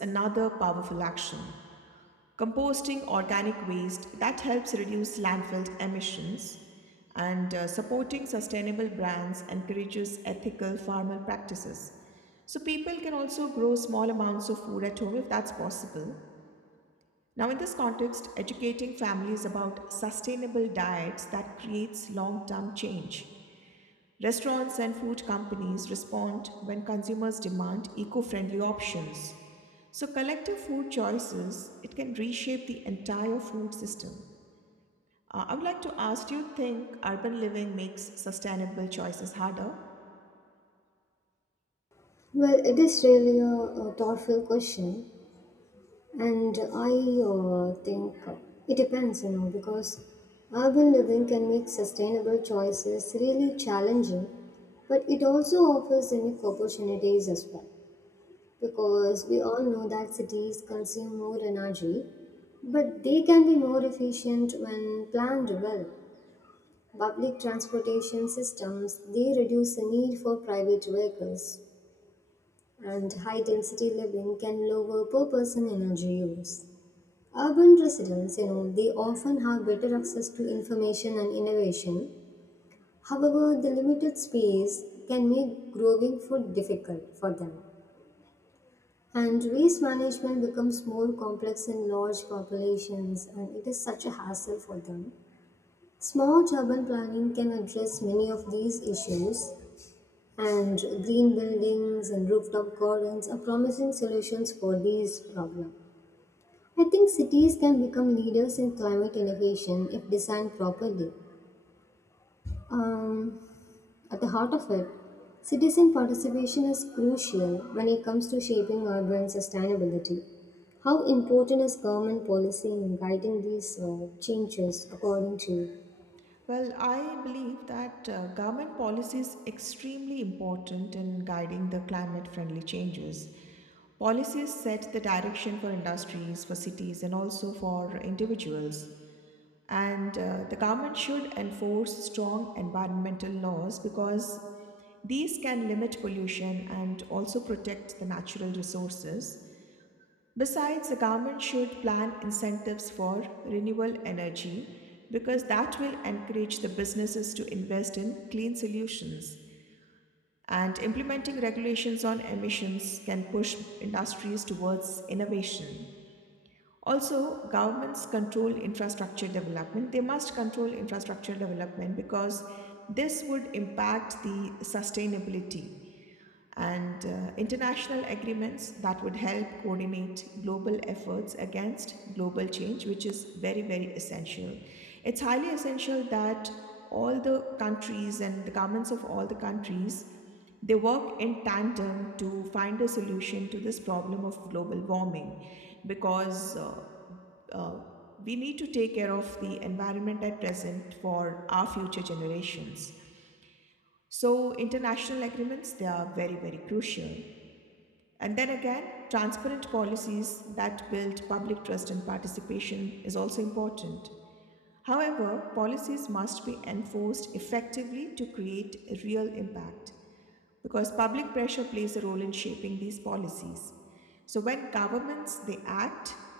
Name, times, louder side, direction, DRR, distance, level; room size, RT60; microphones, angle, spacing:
voice 1, 0.0-1.5 2.4-6.5 7.1-11.8 12.5-16.1 17.4-23.2 24.2-29.3 29.9-31.7 32.0-34.2 35.3-39.8 73.0-73.1 126.5-133.6 134.0-138.9 139.7-144.4 145.0-149.3 150.4-154.7 155.1-159.3 160.5-165.8 166.9-175.7 176.2-176.3 176.6-180.1 180.4-181.8 182.1-186.4 186.9-190.0 190.6-196.8 197.1-197.2 197.5-197.8 198.2-202.9 204.1-207.2 208.2-214.0 214.8-219.7 220.7-223.6 224.3-226.2, right 2 dB, 40° right, 7 dB, 1.1 m, -32 dB
voice 2, 42.3-45.1 46.1-50.0 50.5-54.3 54.9-57.7 58.6-62.0 62.6-65.9 66.9-71.6 72.8-76.6 77.3-82.1 83.0-84.8 85.1-87.6 89.1-95.1 96.0-99.6 100.4-105.7 106.8-111.1 112.5-113.4 114.1-114.9 115.5-120.2 120.8-125.7, left 2 dB, 15° left, 15 dB, 0.4 m, -27 dB
27.5 x 12.0 x 9.1 m, 2.5 s
head